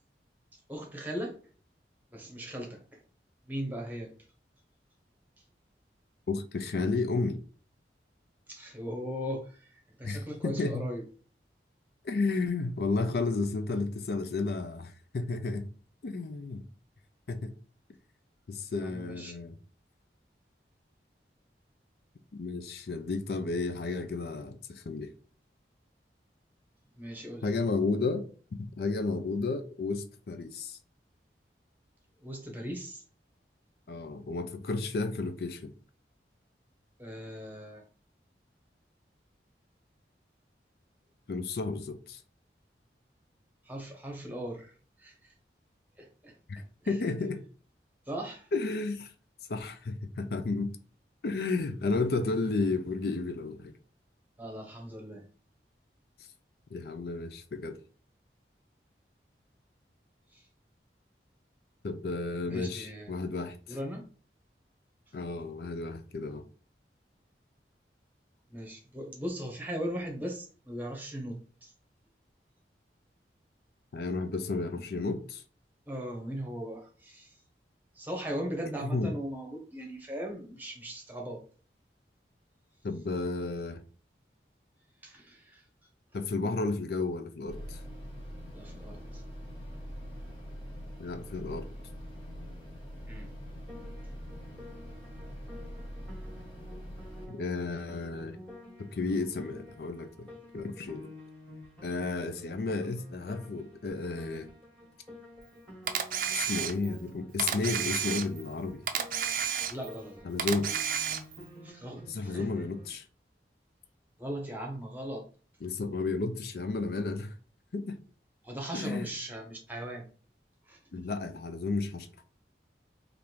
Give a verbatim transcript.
اخت خالك بس مش خالتك، مين بقى هي؟ اخت خالي امي. اوه، انت شكلك كويس في القرايب. والله خالص، بس انت اللي بتسأل اسئله. بس يا عم ماشي. آه، مش هديك. طب ايه حاجه كده تسخن بيها؟ ماشي قول لي. حاجه موجوده حاجه موجوده وسط باريس. وسط باريس. اه، وما تفكرش فيها كلوكيشن. آه... في نصها بالظبط. حرف حرف الار. صح. صح. انا وانت تقول لي برج ايفل ولا حاجه. اه لا الحمد لله. يا عم ماشي بجد. طب آه، ماشي ماشي. واحد واحد. دور انا. اه، واحد واحد كده اهو. ماشي ب- بص، هو في حيوان واحد بس ما بيعرفش ينط. حيوان واحد بس ما بيعرفش ينط. اه مين هو بقى؟ بس هو حيوان بجد عامة وموجود، يعني فاهم، مش مش استعباط. طب آه، طب في البحر ولا في الجو ولا في الأرض؟ لا في الأرض. لا، في الأرض. آه... طب كبير اسم هقول لك. طب كده مش ينفع. آه... بس يا عم اس- عارفه. آه... آه، اسمه ايه؟ اسمه اسمه ايه بالعربي؟ لا غلط. حلزون. بس غلط. الحلزون ما بينطش. غلط يا عم غلط. لسه ما بينطش يا عم، انا مالي انا. هو ده حشرة مش مش حيوان. لا، الحلزون مش حشرة.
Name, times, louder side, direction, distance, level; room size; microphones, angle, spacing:
voice 1, 0.7-1.3 2.1-3.0 3.4-4.1 8.5-11.0 18.8-19.3 27.0-27.5 32.2-33.0 37.0-37.8 43.6-45.3 46.0-47.0 48.1-48.5 54.4-55.2 60.3-60.5 62.5-63.1 63.7-64.0 68.5-71.7 74.7-74.8 75.9-77.4 77.9-81.4 85.0-85.6 88.5-89.2 93.1-93.3 109.7-110.3 111.6-112.6 114.2-115.2 118.4-120.1 120.6-120.8, equal, 10° right, 1.0 m, -39 dB
voice 2, 6.3-7.4 10.0-10.9 12.0-15.7 16.0-16.6 17.3-17.5 18.5-19.5 22.3-25.1 27.4-28.2 28.8-30.8 33.9-35.7 41.3-42.2 46.5-47.4 48.5-49.1 49.5-50.7 51.2-53.7 56.7-57.8 61.8-63.8 65.1-66.4 73.9-75.4 78.8-79.1 82.8-83.8 86.1-87.8 91.0-91.7 97.3-98.4 98.8-100.3 100.5-101.1 101.8-104.5 106.3-108.8 110.2-110.7 112.1-113.1 115.6-117.3 117.7-118.0 118.7-119.1 120.9-122.1, left 3 dB, 60° left, 0.4 m, -32 dB
sound 1, 87.5-97.3, equal, 30° left, 1.4 m, -43 dB
Piano, 93.7-112.9, left 1 dB, 5° left, 1.7 m, -50 dB
Camera, 105.9-107.0 107.4-108.5 108.9-110.0 110.4-111.4, right 8 dB, 50° right, 0.5 m, -31 dB
3.5 x 2.5 x 4.4 m
head